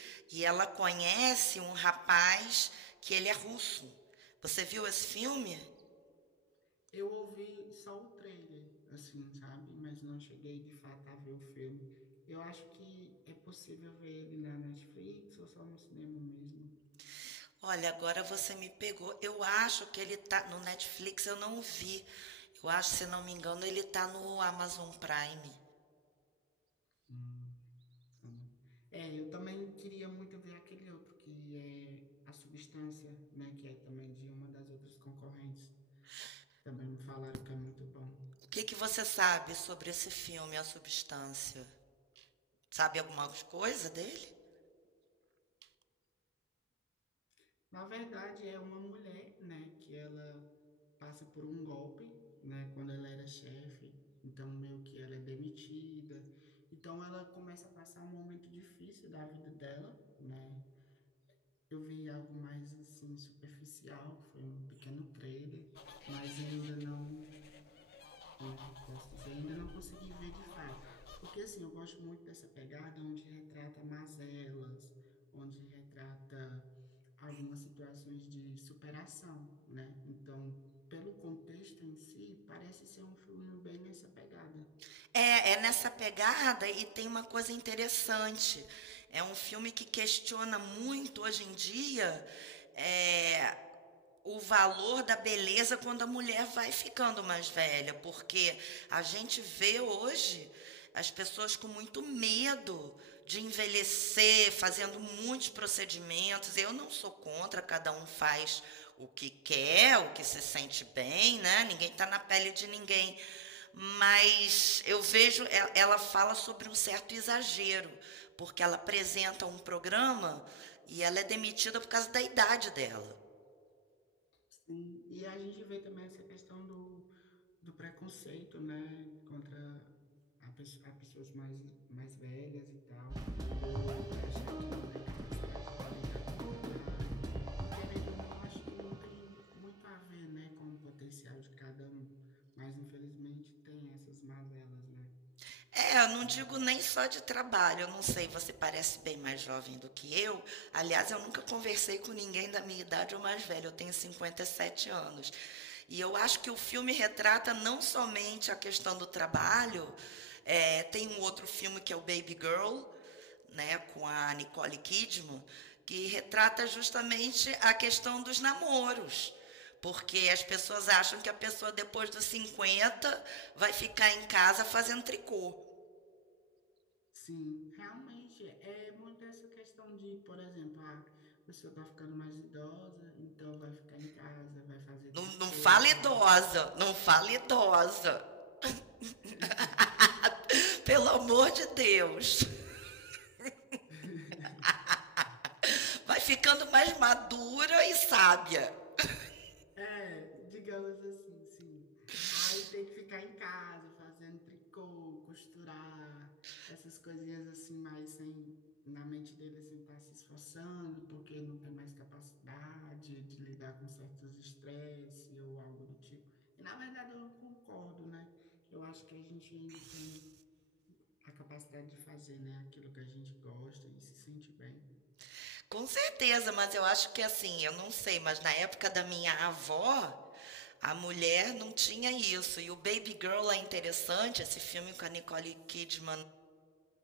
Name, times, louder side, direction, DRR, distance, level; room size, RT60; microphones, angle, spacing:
voice 1, 0.0-3.9 4.4-5.7 17.1-25.6 36.1-36.4 38.5-41.7 42.7-44.3 84.9-93.5 94.2-123.1 145.4-175.5 185.1-188.2 188.6-193.5 194.6-195.3 195.6-198.7 199.0-199.5 202.1-202.6 206.4-206.7 225.2-236.2, right 7 dB, 65° right, 12 dB, 0.5 m, -33 dB
voice 2, 6.9-11.9 12.3-16.7 27.1-27.6 28.2-35.7 36.0-36.1 36.6-38.2 47.4-50.5 51.0-54.0 54.2-60.6 61.3-61.4 61.7-67.3 68.4-70.9 71.2-74.9 75.3-76.7 77.2-80.6 80.9-84.7 124.7-129.9 130.4-133.2 133.6-142.2 142.6-145.2 145.6-145.8 146.2-146.4 177.1-186.2 189.0-190.2 193.9-194.7 195.2-195.4 199.8-206.3 206.7-208.5 208.9-216.2 216.6-220.2 220.9-221.0 221.2-224.8, left 2 dB, 85° left, 7 dB, 0.9 m, -50 dB
sound 1, 65.8-71.4, left 5 dB, 55° left, 0.4 m, -54 dB
sound 2, 133.1-139.2, right 1 dB, 20° right, 0.6 m, -41 dB
24.0 x 8.8 x 3.2 m, 2.4 s
head